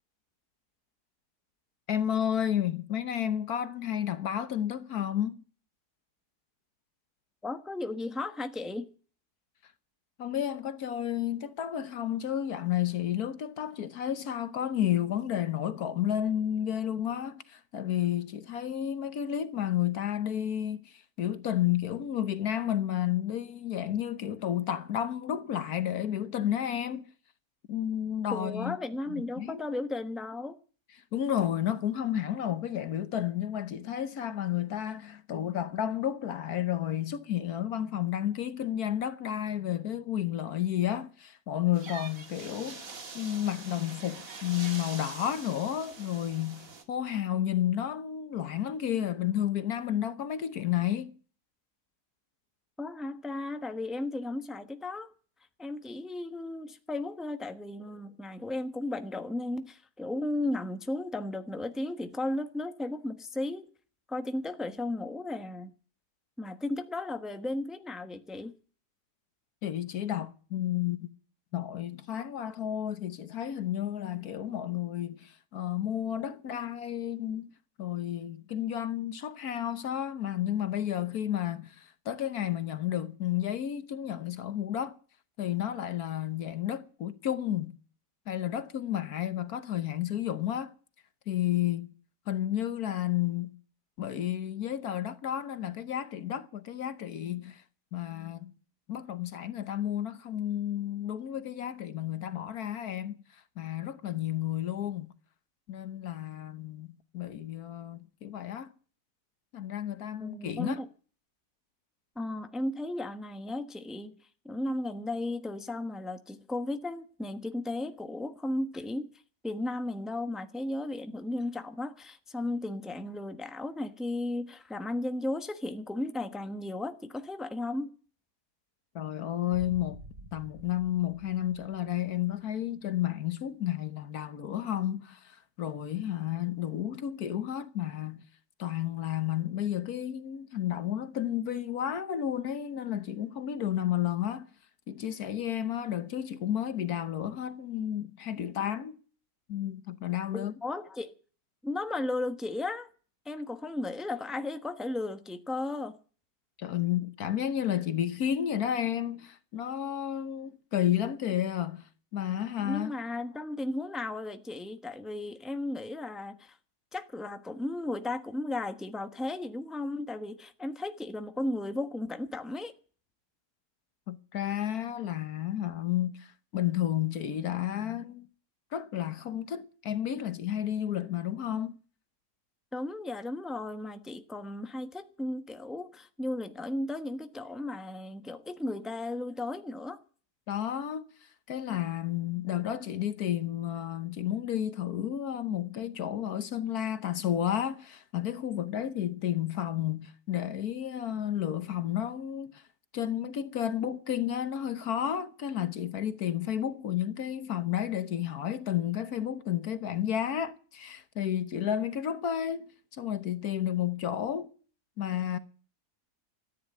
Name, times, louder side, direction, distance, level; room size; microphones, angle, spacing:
voice 1, 1.9-5.4 10.2-27.1 27.7-28.8 29.4-29.6 31.1-51.2 69.6-71.1 71.5-77.5 77.8-85.0 85.4-87.8 88.3-90.7 91.3-91.9 92.3-93.5 94.0-97.6 97.9-98.5 98.9-103.2 103.6-105.1 105.7-108.7 109.5-110.8 128.9-130.0 130.3-138.2 138.6-144.5 144.9-149.0 149.5-150.5 156.6-161.8 162.1-162.9 174.1-176.3 176.5-178.3 178.7-181.7 190.5-191.0 191.5-202.6 202.9-212.7 212.9-214.5 215.0-215.4, left 11 dB, 70° left, 1.5 m, -31 dB
voice 2, 7.4-8.9 28.3-30.6 52.8-55.1 55.6-63.7 64.1-65.7 66.4-68.6 110.2-110.9 112.1-114.2 114.4-119.1 119.4-127.9 150.3-151.1 151.6-152.9 153.2-156.0 162.6-166.6 166.9-172.7 182.7-190.0, left 2 dB, ahead, 1.0 m, -35 dB
sound 1, 41.7-46.8, right 4 dB, 55° right, 2.4 m, -44 dB
sound 2, 129.5-132.5, right 2 dB, 40° right, 5.7 m, -49 dB
13.5 x 10.0 x 9.3 m
omnidirectional pair, 1.7 m